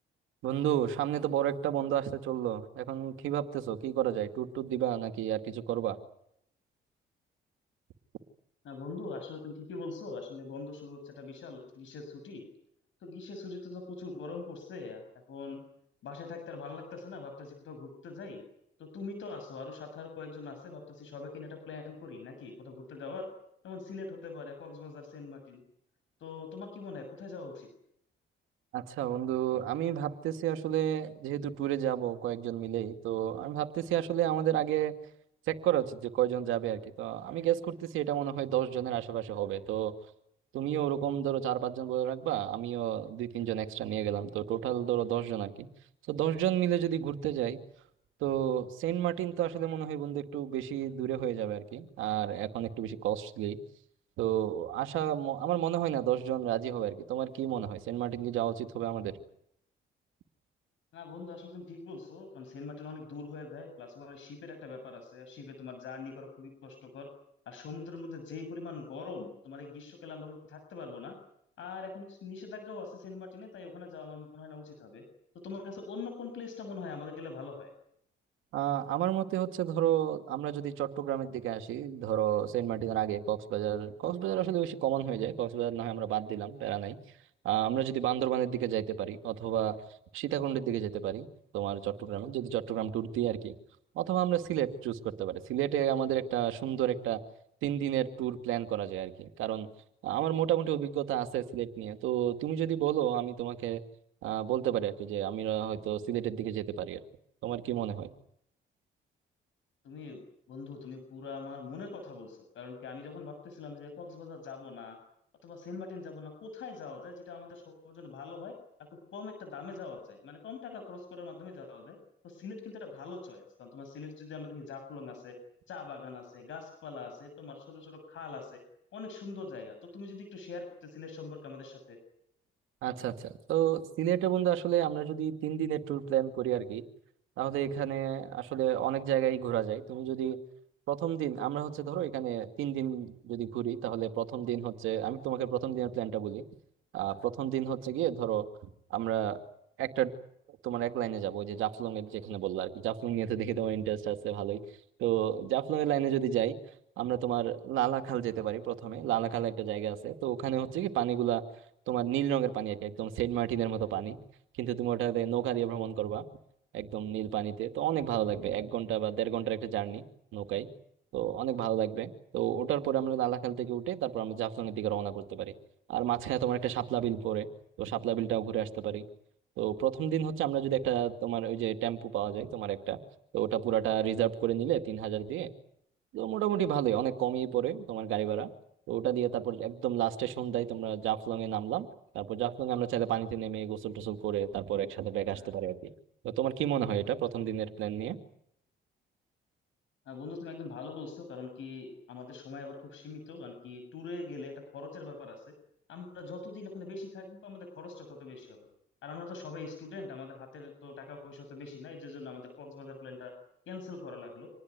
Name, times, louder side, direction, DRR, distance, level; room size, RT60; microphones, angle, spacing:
voice 1, 0.4-6.0 28.7-34.9 35.5-39.9 40.5-45.7 46.1-47.6 48.2-53.6 54.2-59.1 78.5-87.0 87.4-89.8 90.1-91.3 91.5-93.5 93.9-97.2 97.6-99.7 100.0-103.8 104.2-107.0 107.4-108.1 132.8-136.8 137.4-140.4 140.9-146.4 146.9-149.4 149.8-150.1 150.6-154.6 155.0-156.5 157.0-161.4 161.9-164.2 164.6-166.2 166.7-170.0 170.3-170.7 171.1-175.5 175.9-177.5 177.8-179.0 179.6-183.0 183.3-185.5 186.1-188.5 188.9-191.9 192.1-195.9 196.2-198.2, right 11 dB, 90° right, 7 dB, 2.4 m, -31 dB
voice 2, 8.6-12.5 13.0-15.0 15.3-15.6 16.0-18.4 18.8-23.3 23.6-25.6 26.2-27.7 60.9-67.1 67.5-71.2 71.6-75.0 75.4-77.7 109.8-110.2 110.5-115.0 115.4-118.5 119.1-122.0 122.2-125.4 125.7-128.6 128.9-132.0 200.1-205.4 205.9-208.7 209.0-213.3 213.7-214.5, left 4 dB, 75° left, 6 dB, 7.1 m, -43 dB
26.5 x 20.0 x 9.5 m, 0.74 s
cardioid pair, 90°, 20 cm